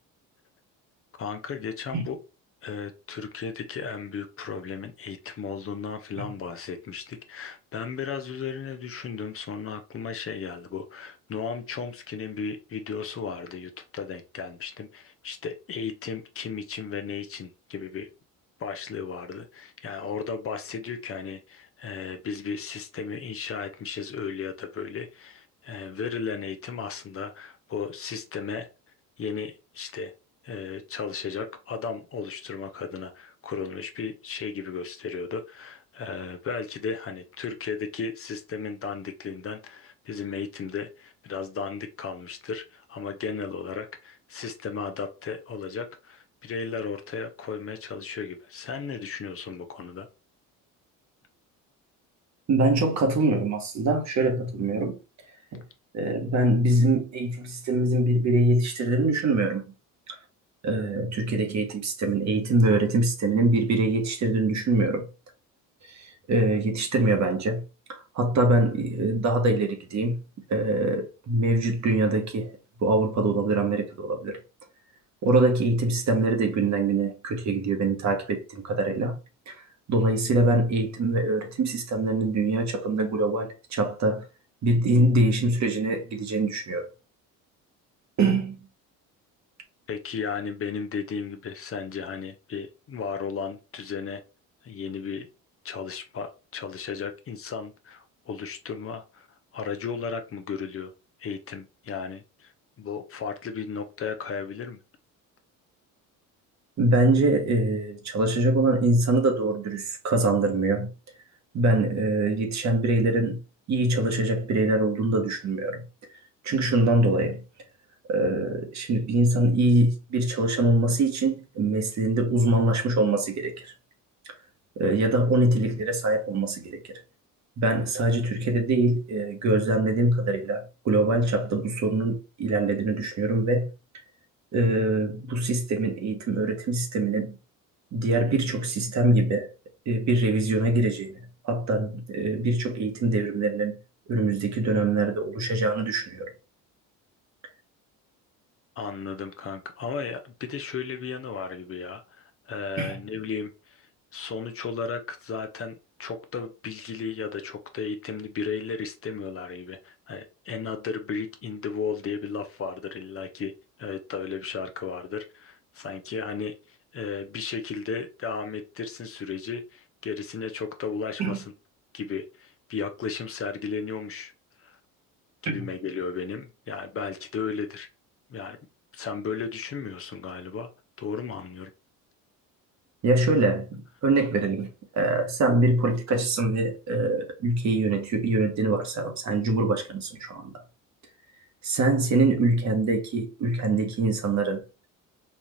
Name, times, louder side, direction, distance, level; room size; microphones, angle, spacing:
voice 1, 1.2-2.2 2.6-18.1 18.6-28.7 29.2-30.1 30.4-50.1 89.9-94.2 94.6-95.3 95.6-99.3 99.5-100.9 101.2-102.5 102.8-104.8 148.8-155.7 156.0-163.5 163.8-171.5 171.9-174.3 174.6-174.8 175.4-177.9 178.3-178.6 178.9-180.7 181.0-181.7, left 6 dB, 40° left, 0.6 m, -35 dB
voice 2, 52.5-55.0 55.5-55.6 55.9-59.6 60.1-60.2 60.6-65.1 65.9-67.6 67.9-70.2 70.5-72.5 72.8-74.4 75.2-79.2 79.5-79.6 79.9-84.2 84.6-86.9 88.2-88.6 106.8-110.9 111.5-113.4 113.7-115.8 116.4-117.4 118.1-123.7 124.8-126.8 127.6-133.7 134.5-137.4 137.9-139.5 139.9-143.7 144.1-146.3 152.8-153.0 171.2-171.4 175.4-175.6 183.0-184.7 184.9-190.5 191.6-194.6, right 2 dB, 45° right, 1.2 m, -24 dB
4.2 x 2.4 x 3.1 m
cardioid pair, 95°, 37 cm